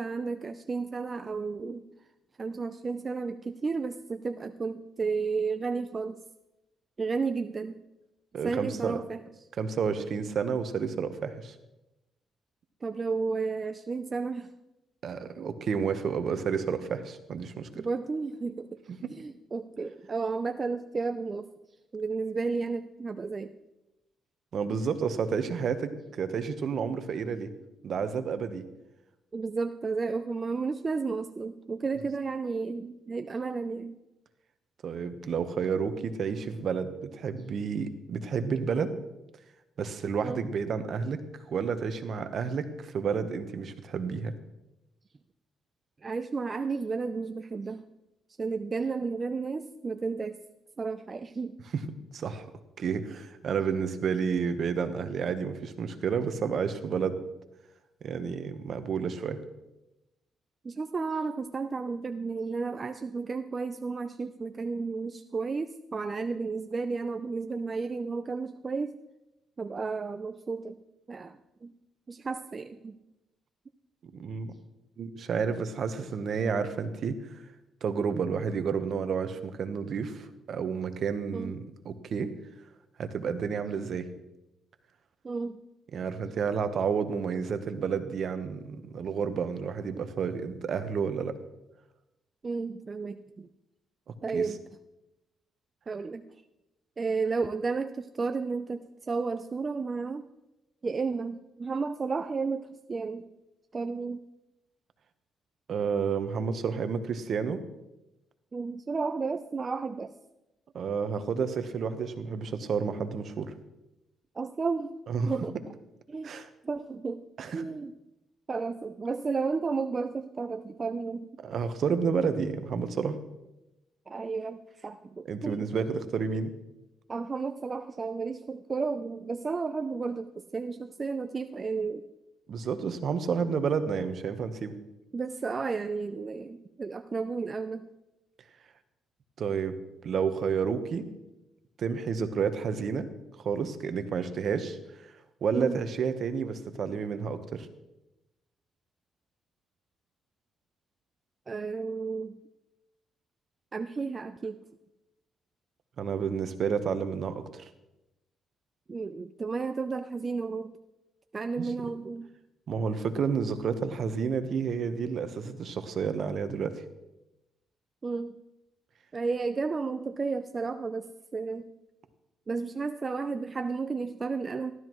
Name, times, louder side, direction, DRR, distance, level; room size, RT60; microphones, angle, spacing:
voice 1, 0.0-1.9 2.4-6.2 7.0-7.8 8.4-9.2 12.8-14.5 17.7-18.8 19.1-21.5 21.9-23.5 29.3-34.0 40.2-40.5 46.0-47.8 48.4-50.4 50.8-51.5 60.6-69.0 69.6-70.8 71.1-71.7 72.1-73.0 81.3-81.5 85.2-85.6 92.4-93.5 94.2-94.6 95.9-96.2 97.0-100.3 100.8-103.3 103.7-104.2 108.5-110.1 114.4-114.9 115.3-115.6 116.1-116.3 116.6-117.2 117.5-117.9 118.5-121.3 124.1-125.7 127.1-132.1 135.1-137.8 145.5-145.8 151.5-152.3 153.7-154.6 158.9-160.7 161.3-162.3 168.0-168.4 169.1-171.7 172.5-174.7, right 4 dB, 35° right, 9 dB, 0.5 m, -32 dB
voice 2, 8.3-9.0 9.6-11.5 15.0-17.9 18.9-19.1 24.5-27.5 27.8-28.7 34.8-38.9 39.8-44.3 51.7-51.8 52.1-52.5 52.8-57.2 58.0-59.4 74.1-74.5 75.0-77.2 77.8-82.3 83.0-84.1 85.9-91.4 94.1-94.5 105.7-107.6 110.7-113.5 115.1-115.3 116.2-116.5 117.4-117.6 121.4-123.2 125.3-126.5 132.5-134.7 139.4-139.8 140.0-141.1 141.8-143.1 143.4-145.1 145.4-147.7 156.0-157.7 161.6-161.7 162.7-166.8, right 6 dB, 60° right, 10 dB, 1.1 m, -30 dB
14.5 x 12.5 x 3.1 m, 0.95 s
cardioid pair, 90°, 0 cm